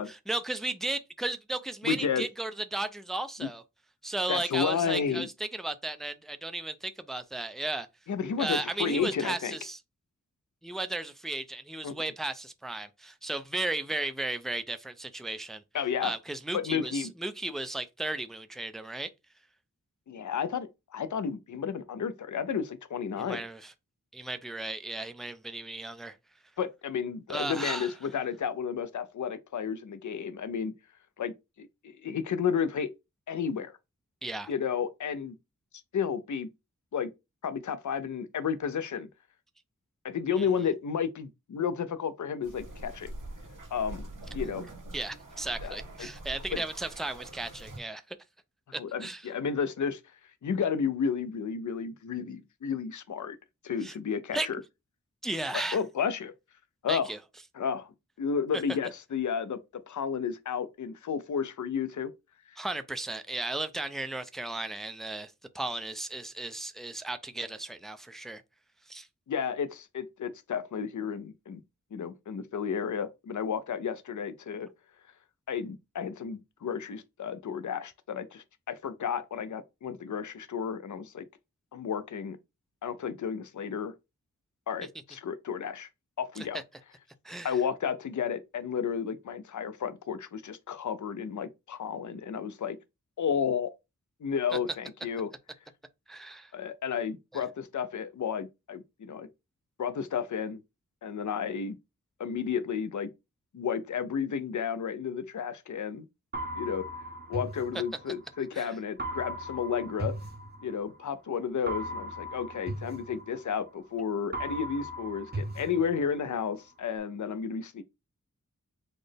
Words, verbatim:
No, because we did. Because no, because Manny did. did go to the Dodgers also. So That's like I was right. like I was thinking about that, and I, I don't even think about that. Yeah. Yeah, but he was. Uh, I mean, he was agent, past his. He went there as a free agent, and he was okay. way past his prime. So very, very, very, very different situation. Oh yeah. Because uh, Mookie, Mookie was Mookie was like thirty when we traded him, right? Yeah, I thought I thought he, he might have been under thirty. I thought he was like twenty-nine. He might have. You might be right. Yeah, he might have been even younger. But I mean, the, uh, the man is without a doubt one of the most athletic players in the game. I mean, like he could literally play anywhere. Yeah. You know, and still be like probably top five in every position. I think the only one that might be real difficult for him is like catching. Um, you know. Yeah, exactly. Yeah, yeah I think he'd have a tough time with catching. Yeah. I, yeah, I mean, listen, there's you got to be really, really, really, really, really smart to to be a catcher. Yeah. Oh, bless you. Thank oh, you. Oh, let me guess. The uh, the the pollen is out in full force for you too. Hundred percent. Yeah, I live down here in North Carolina, and the the pollen is is is is out to get us right now for sure. Yeah, it's it it's definitely here in, in you know in the Philly area. I mean, I walked out yesterday to, I I had some groceries uh, door dashed that I just I forgot when I got went to the grocery store, and I was like, I'm working. I don't feel like doing this later. All right, screw it, DoorDash. Off we go. I walked out to get it, and literally, like, my entire front porch was just covered in, like, pollen. And I was like, oh, no, thank you. uh, and I brought the stuff in. Well, I, I, you know, I brought the stuff in, and then I immediately, like, wiped everything down right into the trash can, you know, walked over to the, to, to the cabinet, grabbed some Allegra, you know, popped one of those, and I was like, okay, time to take this out before any of these spores get anywhere here in the house, and then I'm going to be sneaking.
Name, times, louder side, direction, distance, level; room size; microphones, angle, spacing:
voice 1, 0.0-3.6 4.0-5.3 5.5-7.9 8.4-9.8 10.6-15.6 16.0-19.1 23.3-23.7 24.1-26.2 27.3-27.9 34.2-34.5 40.4-40.5 44.9-48.0 48.7-49.2 53.8-53.9 54.3-54.5 55.2-55.8 56.9-57.2 62.6-68.4 68.9-69.1 86.4-86.5 87.2-87.6 94.5-94.6 96.1-96.5 97.3-97.4 108.6-108.7, right 2 dB, ahead, 0.3 m, -35 dB
voice 2, 1.8-2.3 3.4-3.5 4.3-5.3 8.1-9.6 11.8-12.0 15.7-16.1 16.5-17.1 20.1-23.4 26.6-30.7 31.2-32.9 33.3-33.7 34.5-35.4 35.9-36.5 36.9-37.1 37.4-39.1 40.0-43.1 43.7-44.1 44.3-44.6 45.6-46.1 46.5-46.6 48.8-50.0 50.4-53.4 53.6-54.6 55.5-56.3 56.8-57.1 57.5-62.1 62.5-62.6 69.3-71.6 71.9-74.7 75.5-81.2 81.7-82.4 82.8-83.9 84.7-85.9 86.2-86.6 87.4-92.8 93.2-93.7 94.2-95.3 96.5-99.3 99.8-100.6 101.0-101.8 102.2-103.1 103.5-106.1 106.5-106.9 107.3-110.1 110.6-117.8, left 7 dB, 65° left, 0.5 m, -32 dB
sound 1, 42.4-47.8, right 1 dB, 80° right, 1.2 m, -43 dB
sound 2, 106.3-108.4 109.0-111.1 111.7-114.0 114.3-116.4, right 1 dB, 30° right, 0.7 m, -38 dB
4.1 x 2.1 x 3.3 m
wide cardioid pair, 60°, 32 cm